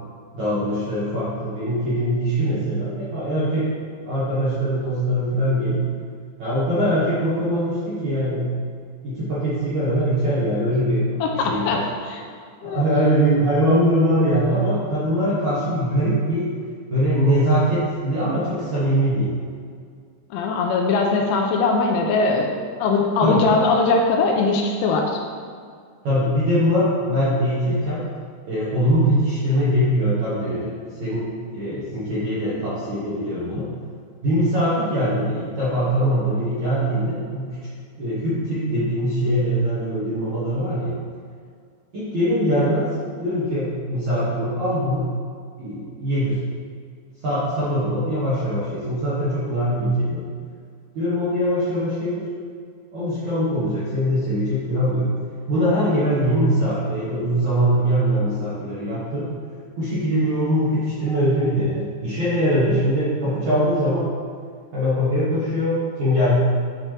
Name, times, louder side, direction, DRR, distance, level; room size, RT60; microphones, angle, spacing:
voice 1, 0.3-3.7 4.0-5.8 6.4-8.5 9.0-11.8 12.6-16.5 16.9-19.3 23.2-23.5 26.0-28.1 28.5-33.7 34.2-37.6 38.0-40.9 41.9-42.9 43.2-45.1 45.6-46.4 47.2-50.2 51.0-52.3 52.9-55.2 55.5-59.3 59.8-64.1 64.7-66.4, equal, 70° right, -12 dB, 1.8 m, -22 dB
voice 2, 11.2-11.8 12.1-12.2 12.6-12.8 20.3-22.5 22.8-25.2, left 3 dB, 85° left, 1 dB, 2.9 m, -20 dB
10.0 x 4.3 x 3.3 m, 2.1 s
omnidirectional pair, 5.7 m